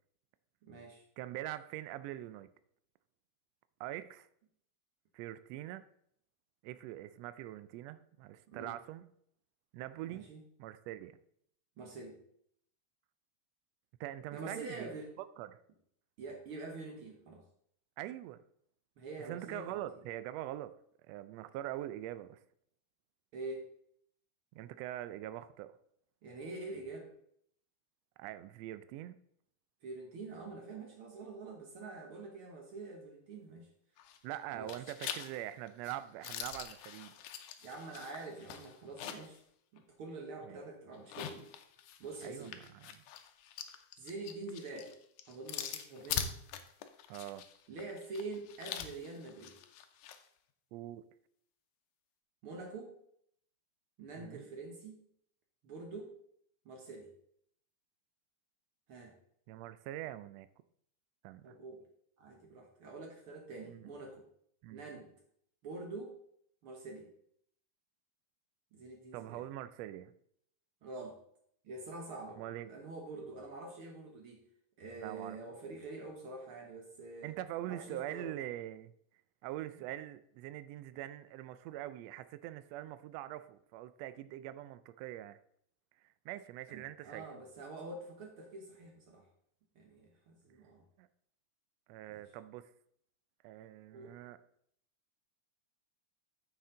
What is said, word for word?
ماشي. كان بيلعب فين قبل اليونايتد؟ ايكس، فيورنتينا، ايه في اسمها فيورنتينا معلش تلعثم، نابولي، ماشي. مارسيليا. مارسيليا. انت انت مش بتفكر يبقى فيورنتينا خلاص. ايوه ما هي بس انت كده غلط، هي اجابه غلط، بنختار اول اجابه بس. ايه انت كده الاجابه خطأ. يعني ايه ايه الاجابه؟ فيورنتين فيورنتينا. اه ما انا فاهم ماشي خلاص غلط غلط، بس انا بقول لك ايه مارسيليا فيورنتينا ماشي. لا هو انت فاكر احنا بنلعب احنا بنلعب على المشاريب يا عم. انا عارف يا عم خلاص ماشي. انت كل اللعبه بتاعتك تبقى مشاريب. بص يا سيدي زين الدين زيدان اظن مش فاكر اه لعب فين قبل ريال مدريد؟ قول. موناكو، نانت الفرنسي، بوردو، مارسيليا. ها يا مارسيليا يا موناكو. استنى قول عادي براحتك. هقول لك اختيارات تاني. موناكو، نانت، بوردو، مارسيليا. زين الدين. طب هقول مارسيليا. غلط. هي الصراحه صعبه لان هو بوردو. انا ما اعرفش ايه بوردو دي. آه هو فريق غريب قوي بصراحه يعني. بس آه انت في اول السؤال اول السؤال زين الدين زيدان المشهور قوي، حسيت ان السؤال المفروض اعرفه فقلت اكيد اجابه منطقيه يعني. ماشي ماشي اللي انت شايفه. اه بس هو هو فكرت تفكير صحيح بصراحه يعني. حاسس انه آه طب بص آه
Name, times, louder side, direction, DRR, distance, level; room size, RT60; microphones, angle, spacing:
voice 1, 0.6-1.0 8.5-8.8 10.1-10.4 11.8-12.2 14.3-15.1 16.2-17.4 19.0-19.8 23.3-23.7 26.2-27.1 29.8-33.7 34.5-34.8 37.6-39.4 39.7-41.5 42.0-42.6 44.0-44.9 45.3-46.3 47.7-49.6 52.4-53.0 54.0-55.1 55.6-56.1 56.6-57.1 58.9-59.2 61.4-61.9 62.2-64.2 64.7-65.1 65.6-66.2 66.6-67.1 68.7-69.4 70.8-71.2 71.6-74.5 74.8-77.3 77.6-78.3 86.7-89.3 89.7-90.8 92.1-92.3 93.9-94.2, right 3 dB, 60° right, 2 dB, 1.6 m, -46 dB
voice 2, 1.2-2.5 3.8-4.3 5.1-5.9 6.6-9.1 9.7-10.3 10.6-11.2 14.0-15.6 18.0-18.4 19.2-20.7 21.1-22.4 24.5-25.7 28.2-29.2 34.2-37.1 40.5-40.6 42.2-43.0 47.1-47.5 50.7-51.0 54.2-54.4 59.5-60.5 61.2-61.6 63.6-63.9 64.6-64.8 69.1-70.1 72.4-72.7 75.0-75.4 77.2-78.9 79.4-85.4 86.2-87.3 91.0-91.1 91.9-92.7 93.4-94.4, right 13 dB, 90° right, 14 dB, 1.4 m, -43 dB
sound 1, 34.0-34.4 34.7-39.4 39.8-39.9 40.9-50.2, left 9 dB, 85° left, 2.2 m, -44 dB
9.1 x 7.2 x 3.8 m, 0.68 s
omnidirectional pair, 3.5 m